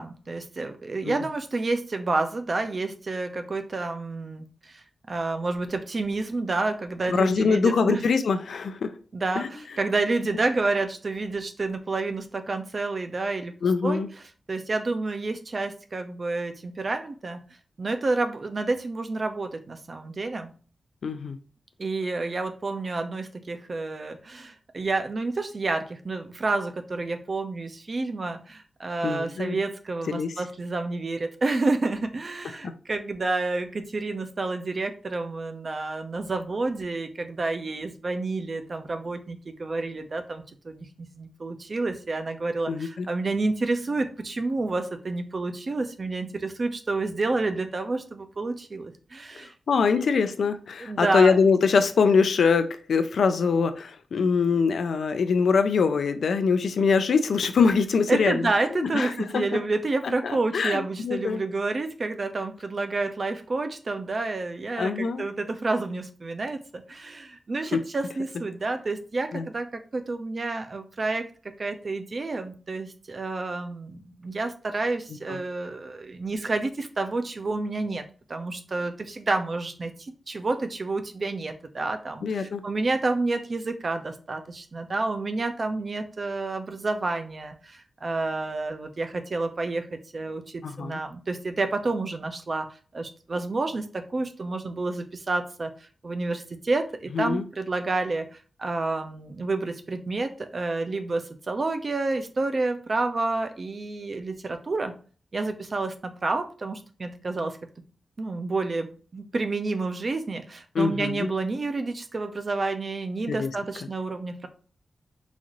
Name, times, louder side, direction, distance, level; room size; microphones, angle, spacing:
voice 1, 0.0-4.8 5.1-8.0 9.1-13.5 13.8-17.4 17.8-20.5 21.8-40.9 41.1-49.5 50.8-51.4 58.1-71.3 71.6-78.0 78.3-92.7 92.9-95.7 96.0-104.9 105.3-107.6 108.2-114.5, right 3 dB, 40° right, 0.5 m, -29 dB
voice 2, 7.1-8.9 9.4-9.5 13.6-14.1 21.0-21.4 29.0-29.6 30.1-30.3 32.6-32.7 42.7-43.1 49.7-58.5 58.8-59.4 60.2-61.4 64.8-65.2 67.7-67.8 69.3-69.5 75.3-75.4 82.2-82.6 90.6-91.0 97.1-97.4 110.8-111.3 113.3-113.5, left 5 dB, 85° left, 0.4 m, -23 dB
4.0 x 2.5 x 3.0 m
wide cardioid pair, 170°, 0 cm